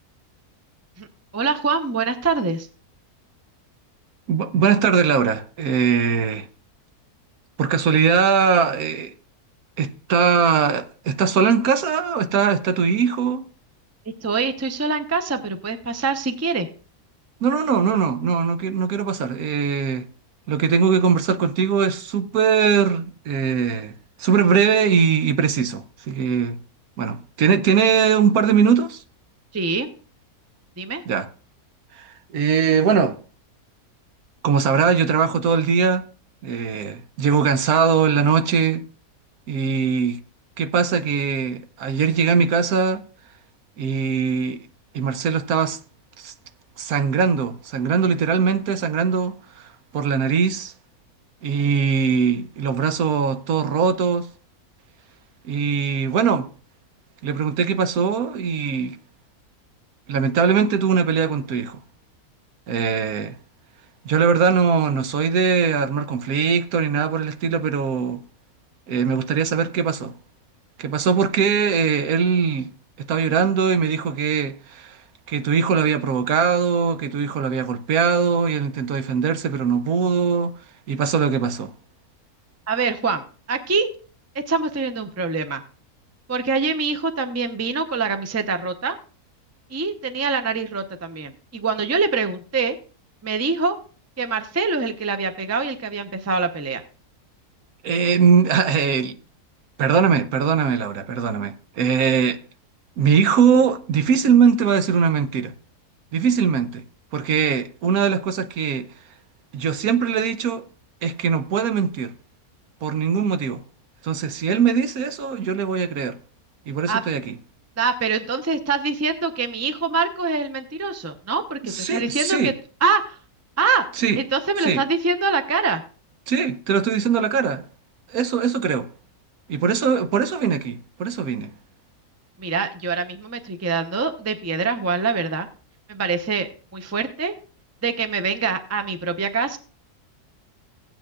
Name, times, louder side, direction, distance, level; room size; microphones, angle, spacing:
voice 1, 1.3-2.7 14.2-16.7 29.5-29.9 30.8-31.0 82.7-83.9 84.3-85.6 86.3-89.0 89.7-92.8 93.2-93.8 94.2-96.8 116.9-117.0 117.8-122.5 122.8-123.2 123.6-125.8 132.4-135.5 135.9-137.3 137.8-139.6, right 4 dB, 15° right, 0.5 m, -24 dB
voice 2, 4.3-6.5 7.6-9.1 9.8-13.5 17.4-20.1 20.5-23.9 24.2-26.6 27.0-29.0 31.1-31.3 31.9-33.2 34.4-36.1 36.4-38.8 39.5-40.2 40.6-43.0 43.8-44.6 44.9-45.8 46.2-46.3 46.8-50.7 51.4-54.3 55.4-56.5 57.2-59.0 60.1-61.8 62.7-63.4 64.0-68.2 68.9-70.1 70.8-72.7 73.0-75.0 75.3-80.5 80.9-81.7 97.8-99.2 99.8-102.4 103.0-105.5 106.1-106.8 107.1-108.9 109.5-110.7 111.0-112.1 112.8-113.6 114.0-116.2 116.7-117.3 121.6-122.5 124.0-124.2 124.6-124.8 126.3-127.6 128.1-128.9 129.5-131.5, right 6 dB, 75° right, 1.2 m, -21 dB
16.5 x 9.1 x 2.4 m
omnidirectional pair, 1.6 m